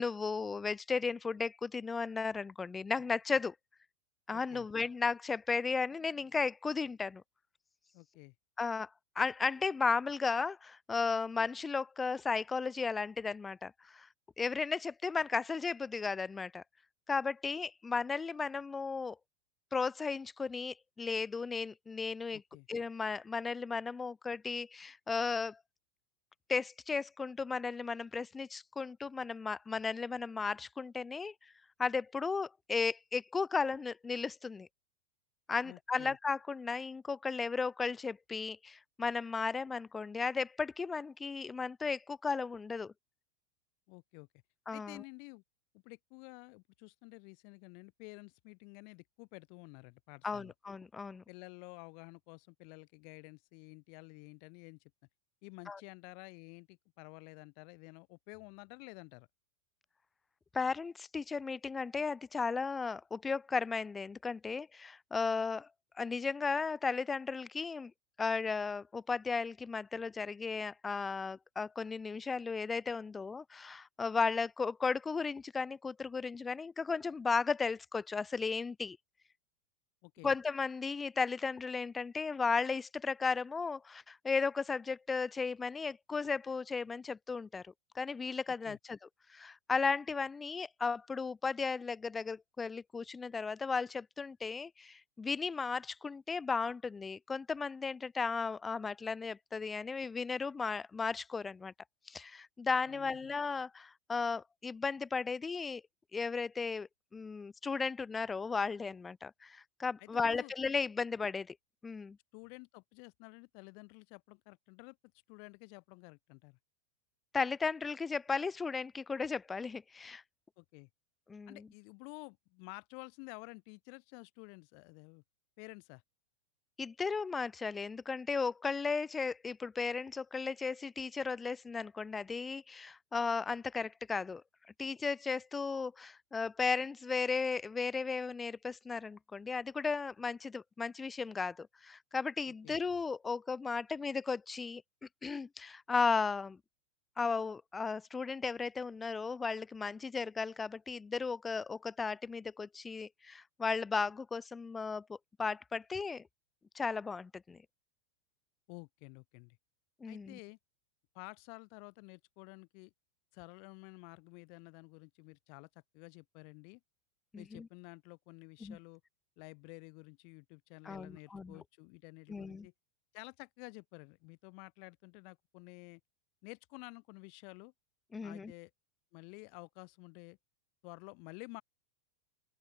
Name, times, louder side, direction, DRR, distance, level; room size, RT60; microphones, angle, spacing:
voice 1, 0.0-3.5 4.3-7.2 8.6-8.9 9.2-14.1 14.4-16.6 17.1-19.2 19.7-22.4 22.7-25.6 26.5-31.5 31.8-34.7 35.5-42.9 44.7-45.0 50.2-51.2 55.7-55.8 60.5-65.7 66.0-67.9 68.2-79.0 80.2-89.0 89.3-101.7 102.1-105.8 106.1-111.6 111.8-112.2 117.3-120.2 121.3-121.7 126.8-134.4 134.8-144.8 145.2-146.6 147.2-156.2 156.8-157.6 160.0-160.4 167.3-167.7 168.6-168.8 170.9-171.6 172.3-172.7 178.1-178.5, left 4 dB, 15° left, 0.3 m, -35 dB
voice 2, 4.3-4.7 7.9-8.3 22.3-22.7 35.6-36.2 43.9-44.3 44.7-45.4 45.7-50.5 51.3-54.9 55.4-59.3 80.0-80.3 88.6-88.8 102.9-103.3 110.0-110.5 112.3-115.0 115.3-116.6 120.6-120.9 121.5-125.2 125.6-126.0 142.5-142.8 158.7-159.6 160.1-160.6 161.1-162.9 163.3-165.7 165.9-166.8 167.4-169.0 169.4-172.7 173.1-176.0 176.4-177.7 178.2-178.7 179.1-180.4 180.8-181.6, left 40 dB or more, 45° left, 3.0 m, -51 dB
open air
figure-of-eight pair, 90°, 0 cm